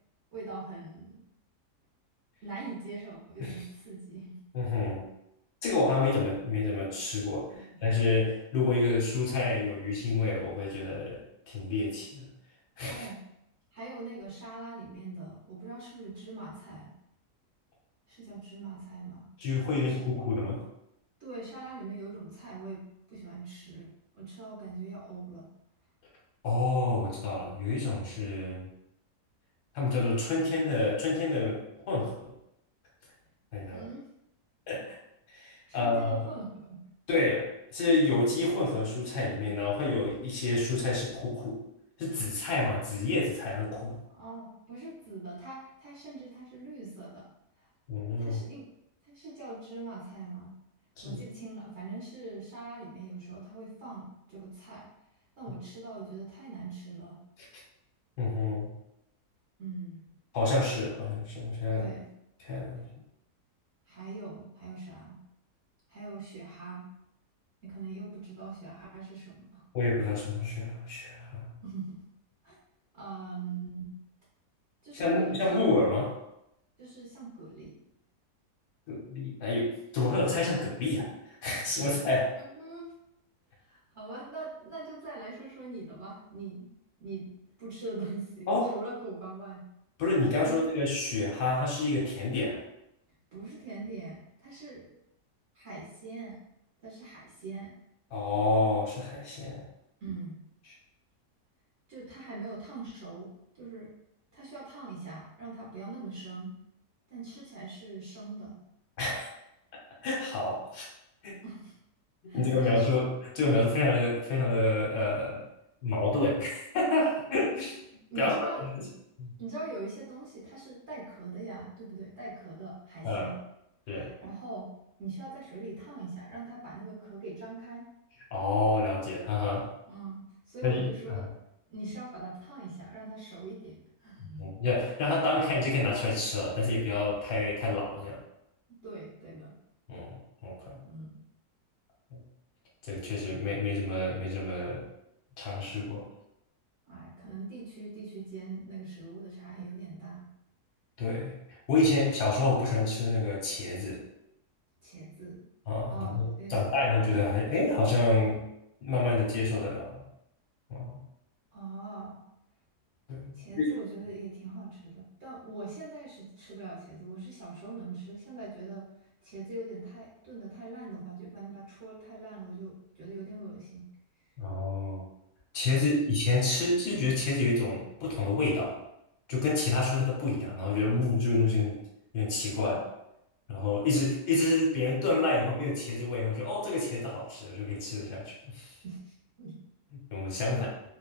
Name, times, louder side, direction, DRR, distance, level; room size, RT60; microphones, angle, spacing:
voice 1, 0.3-1.2 2.4-4.4 7.6-7.8 12.9-13.2 13.7-16.9 18.1-19.3 19.8-20.0 21.2-22.9 23.1-23.9 24.2-25.5 33.7-34.0 35.7-36.8 44.1-47.3 48.2-48.7 49.1-50.5 51.0-54.9 55.4-57.2 59.6-60.1 61.7-62.1 63.9-65.2 65.9-66.9 67.6-69.6 71.6-72.0 72.4-72.6 72.9-74.0 74.8-75.6 76.8-77.8 82.4-82.9 83.7-86.7 87.0-87.3 87.6-89.7 90.4-90.6 93.3-94.9 95.5-96.4 96.8-97.7 100.0-100.4 101.9-103.9 104.3-106.5 107.1-108.6 111.4-111.7 112.3-112.9 118.1-118.7 119.4-123.4 123.9-124.7 125.0-127.8 129.9-130.2 130.5-131.3 131.7-134.5 138.8-139.6 140.9-141.2 146.9-150.3 154.8-155.4 155.9-156.6 161.5-162.2 163.3-168.8 169.2-173.8 175.7-176.0 188.8-189.6 190.5-190.7, right 3 dB, 50° right, -7 dB, 0.9 m, -42 dB
voice 2, 4.5-5.0 5.6-7.5 7.8-11.2 11.5-12.3 12.8-13.1 19.4-20.6 26.4-28.7 29.7-32.3 33.5-33.9 34.7-35.0 35.3-36.3 37.1-41.6 42.0-44.0 47.9-48.4 51.0-51.2 58.2-58.7 60.3-61.9 62.4-62.9 69.7-71.5 74.9-76.2 78.9-81.1 81.4-82.4 88.5-88.7 90.0-92.6 98.1-99.7 109.0-109.3 110.0-110.9 111.2-111.4 112.3-115.4 115.8-117.8 118.2-118.7 119.2-119.3 123.0-123.3 123.9-124.1 128.3-129.7 130.6-131.3 134.4-138.2 139.9-140.8 142.1-142.2 142.8-144.9 145.4-146.1 151.0-154.0 155.7-158.4 158.8-160.1 160.7-161.0 163.1-163.6 174.4-175.0 175.5-178.8 179.3-181.8 182.1-182.9 183.5-188.7 190.1-190.7, left 3 dB, 75° left, -3 dB, 1.3 m, -29 dB
2.8 x 2.2 x 2.3 m, 0.82 s
omnidirectional pair, 1.8 m